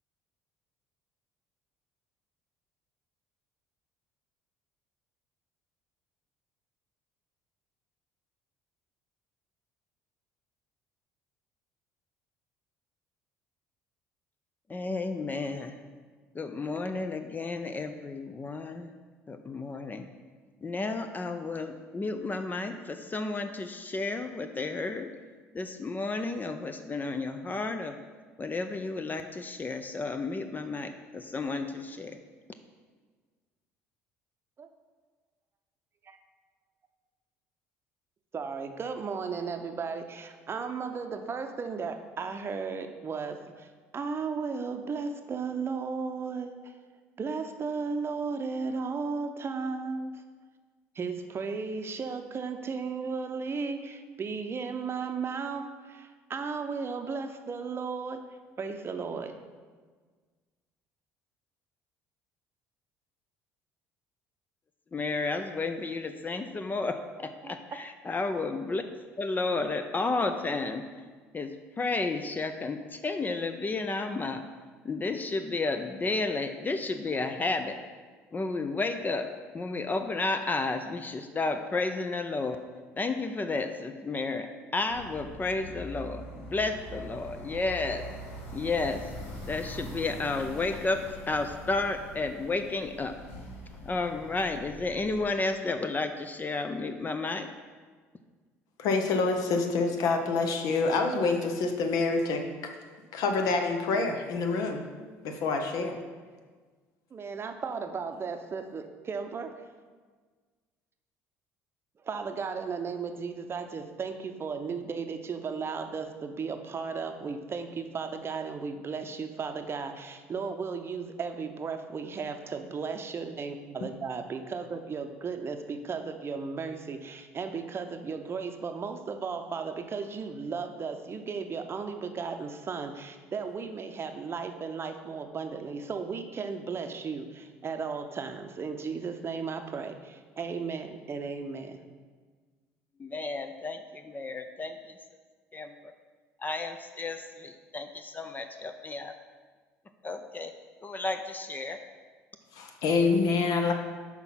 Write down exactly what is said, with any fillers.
Amen. Good morning again, everyone. Good morning. Now I will mute my mic for someone to share what they heard this morning or what's been on your heart or whatever you would like to share. So I'll mute my mic for someone to share. Sorry. Good morning, everybody. Um, Mother, the first thing that I heard was, I will bless the Lord, bless the Lord at all times. His praise shall continually be in my mouth. I will bless the Lord. Praise the Lord. Mary, I was waiting for you to sing some more. I will bless the Lord at all times. His praise shall continually be in our mouth. This should be a daily, this should be a habit. When we wake up, when we open our eyes, we should start praising the Lord. Thank you for that, Sister Mary. I will praise the Lord. Bless the Lord. Yes, yes. That should be our wake up, our start at waking up. All right. Is there anyone else that would like to share? I'll mute my mic. Praise the Lord, sisters. God bless you. I was waiting for Sister Mary to c- cover that in prayer in the room before I share. Man, I thought about that, Sister Kimber. Father God, in the name of Jesus, I just thank you for a new day that you've allowed us to be a part of. We thank you, Father God, and we bless you, Father God. Lord, we'll use every breath we have to bless your name, Father God, because of your goodness, because of your mercy, and because of your grace. But most of all, Father, because you loved us, you gave your only begotten Son that we may have life and life more abundantly, so we can bless you at all times. In Jesus' name I pray. Amen and amen. Man, thank you, Mary. Thank you, Sister Kimber. I am still asleep. Thank you so much. Help me out. Okay. Who would like to share? Amen. I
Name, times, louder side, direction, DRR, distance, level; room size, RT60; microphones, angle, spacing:
voice 1, 14.7-15.7 16.3-18.9 19.3-20.1 20.6-25.1 25.5-28.0 28.4-32.2 64.9-70.8 71.3-74.4 74.8-77.8 78.3-82.6 82.9-88.1 88.5-89.1 89.5-93.2 93.8-97.5 143.0-145.0 145.5-145.9 146.4-149.1 150.0-150.5 150.8-151.8, left 3 dB, 25° left, 7 dB, 0.5 m, -32 dB
voice 2, 38.3-46.7 47.2-50.2 50.9-58.2 58.6-59.3 67.4-67.5 107.1-109.6 112.0-141.8, right 5 dB, 35° right, 6 dB, 0.7 m, -35 dB
sound 1, 84.9-95.3, equal, 85° left, 1.0 m, -43 dB
voice 3, 98.8-102.8 103.1-104.8 105.2-106.0 152.5-153.7, left 4 dB, 65° left, 5 dB, 0.8 m, -27 dB
5.9 x 4.4 x 5.7 m, 1.5 s
hypercardioid pair, 65°, 7 cm